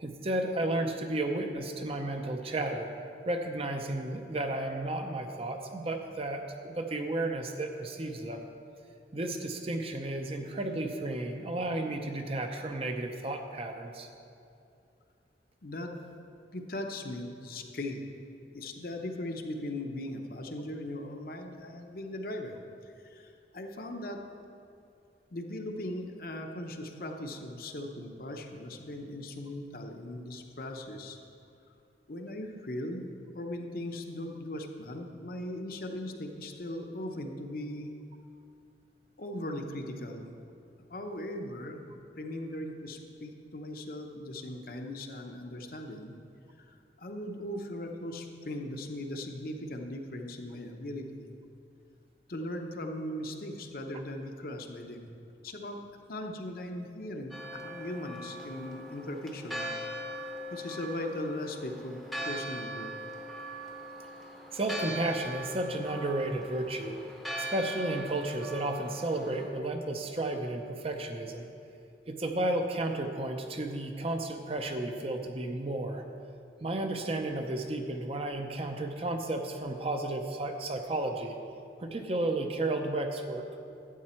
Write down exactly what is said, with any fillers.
Instead, I learned to be a witness to my mental chatter, recognizing that I am not my thoughts, but that but the awareness that perceives them. This distinction is incredibly freeing, allowing me to detach from negative thought patterns. That detachment is key. It's the difference between being a passenger in your own mind and being the driver. I found that developing a conscious practice of self-compassion has been instrumental in this process. When I feel or when things don't go as planned, my initial instinct is still often to be overly critical. However, remembering to speak to myself with the same kindness and understanding, I would offer a close friend that's made a significant difference in my ability to learn from mistakes rather than be crushed by them. It's about acknowledging the inherent humanness in imperfection, which is a vital aspect of personal growth. Self compassion is such an underrated virtue, especially in cultures that often celebrate relentless striving and perfectionism. It's a vital counterpoint to the constant pressure we feel to be more. My understanding of this deepened when I encountered concepts from positive psy- psychology, particularly Carol Dweck's work.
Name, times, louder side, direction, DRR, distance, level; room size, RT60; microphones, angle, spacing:
voice 1, 0.0-2.9 3.2-8.5 9.1-14.1 64.5-67.0 67.3-71.5 72.1-76.0 76.6-81.3 81.8-83.4, right 2 dB, 30° right, 5 dB, 0.6 m, -33 dB
voice 2, 15.6-16.0 16.5-18.0 18.5-22.6 23.0-24.2 25.3-31.2 32.1-33.1 33.3-37.9 39.2-40.3 40.9-41.8 42.2-46.1 46.6-51.3 52.3-55.1 55.4-55.8 56.1-59.7 60.5-62.9, left 1 dB, 50° left, 3 dB, 0.8 m, -39 dB
Church bell, 57.3-69.5, equal, ahead, 0.8 m, -40 dB
12.0 x 8.4 x 4.4 m, 2.6 s
head